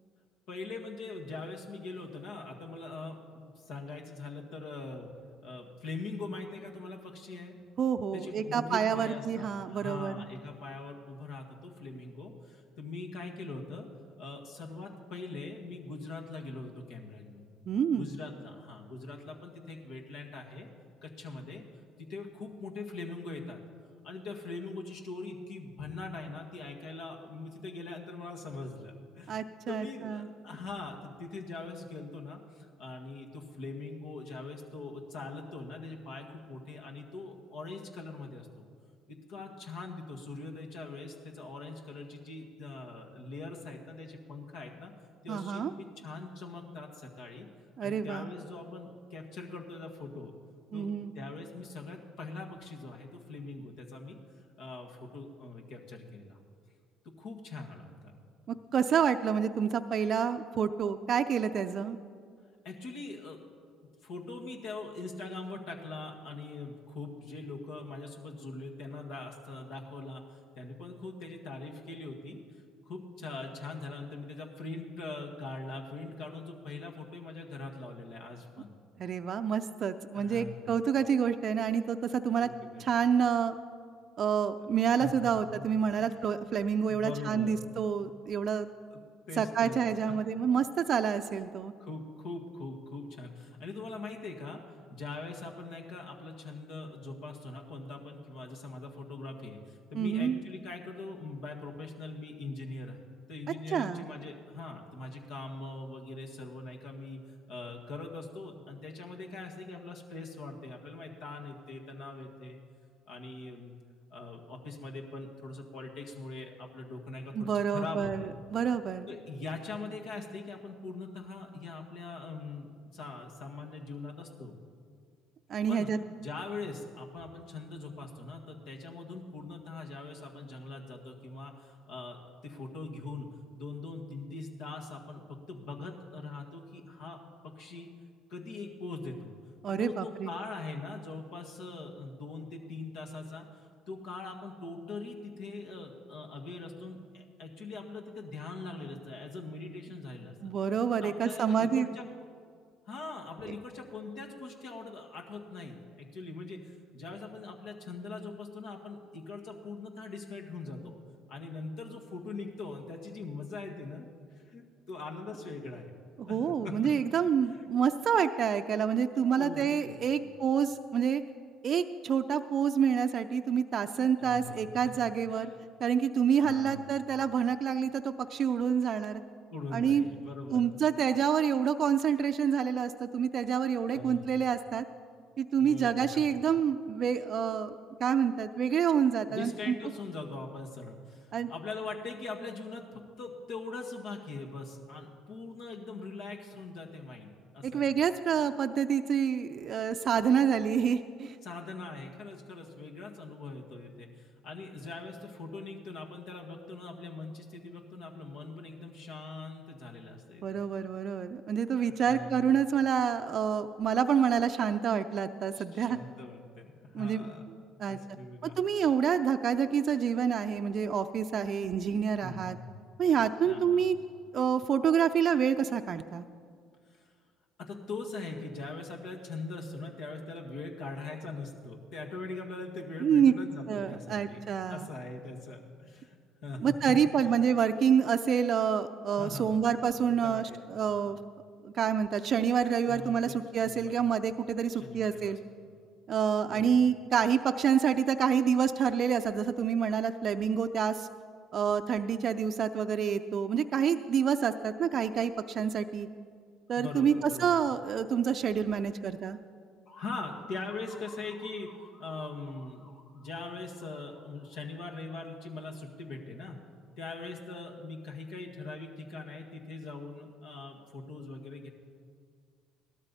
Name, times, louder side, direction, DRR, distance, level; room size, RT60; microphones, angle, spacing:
voice 1, 0.5-5.1 5.4-7.6 8.1-13.9 14.2-17.4 17.9-20.7 21.0-21.6 22.0-23.6 24.0-29.4 29.7-38.5 39.1-44.9 45.2-47.5 47.8-50.3 50.7-50.9 51.2-54.2 54.6-56.4 57.2-58.2 62.6-63.4 64.0-78.8 80.1-80.7 82.4-82.8 85.0-85.7 86.0-86.1 86.9-87.6 88.9-89.0 89.3-90.1 90.4-90.5 91.8-103.0 103.3-107.2 107.5-112.6 113.1-113.7 114.1-118.3 119.1-124.5 125.7-125.9 126.2-133.3 133.5-137.2 137.4-137.9 138.3-139.3 139.7-150.4 151.0-152.1 152.9-161.0 161.3-164.1 164.4-165.9 166.3-166.7 167.4-167.7 169.4-170.3 174.2-175.0 175.3-175.5 176.4-176.8 179.5-180.7 183.9-184.2 185.6-186.2 189.3-197.9 201.4-210.6 211.9-212.5 215.5-217.5 217.9-218.6 222.2-222.8 223.4-223.8 226.9-227.1 227.6-234.4 234.7-236.9 239.2-239.6 240.1-241.1 242.9-243.4 243.6-243.9 244.7-245.3 246.4-246.8 256.8-257.5 259.9-266.6 267.0-271.7, left 3 dB, 70° left, 2 dB, 1.9 m, -42 dB
voice 2, 7.8-10.3 17.7-18.1 29.3-30.3 45.3-45.7 47.8-48.3 50.7-51.1 58.7-62.0 79.0-82.5 82.8-83.5 84.2-88.7 89.4-91.7 99.9-100.4 103.7-104.1 117.3-119.1 125.5-126.0 139.6-140.3 150.4-151.9 166.2-171.2 171.6-175.5 175.8-179.2 179.7-180.0 180.5-184.9 185.4-189.8 191.3-191.5 197.6-201.4 210.4-216.0 216.9-217.3 217.8-218.0 218.4-222.6 223.0-224.0 224.3-226.2 233.0-233.3 233.7-234.9 236.6-241.2 241.6-245.4 246.1-251.1 251.5-256.1 256.7-259.4, right 7 dB, 50° right, 8 dB, 0.5 m, -28 dB
17.0 x 13.0 x 4.2 m, 2.1 s
hypercardioid pair, 60°, 0 cm